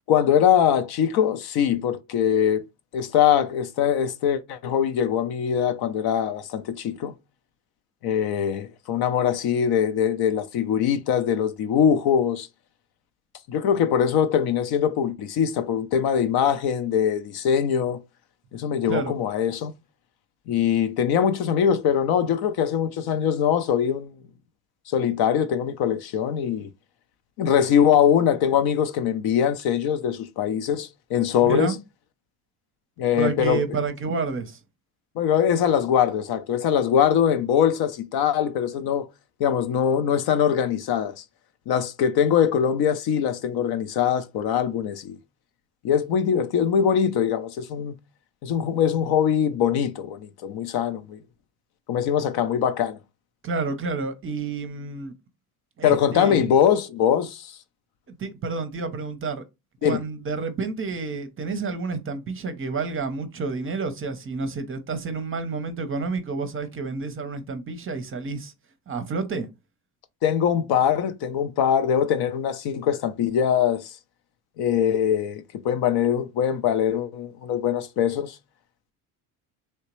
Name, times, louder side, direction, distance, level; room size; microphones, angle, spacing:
voice 1, 0.1-2.6 2.9-7.1 8.0-12.5 13.5-18.0 18.5-19.7 20.5-24.1 24.9-26.7 27.4-31.8 33.0-33.6 35.2-39.1 39.4-41.2 41.7-45.2 45.8-47.9 48.4-51.2 51.9-53.0 55.8-57.6 59.8-60.0 70.2-73.9 74.6-78.4, left 8 dB, 55° left, 0.6 m, -22 dB
voice 2, 31.4-31.8 33.1-34.6 53.4-55.1 55.8-56.5 58.1-59.4 59.8-68.5 68.9-69.5, right 4 dB, 25° right, 0.6 m, -29 dB
3.2 x 2.8 x 3.0 m
hypercardioid pair, 75°, 47 cm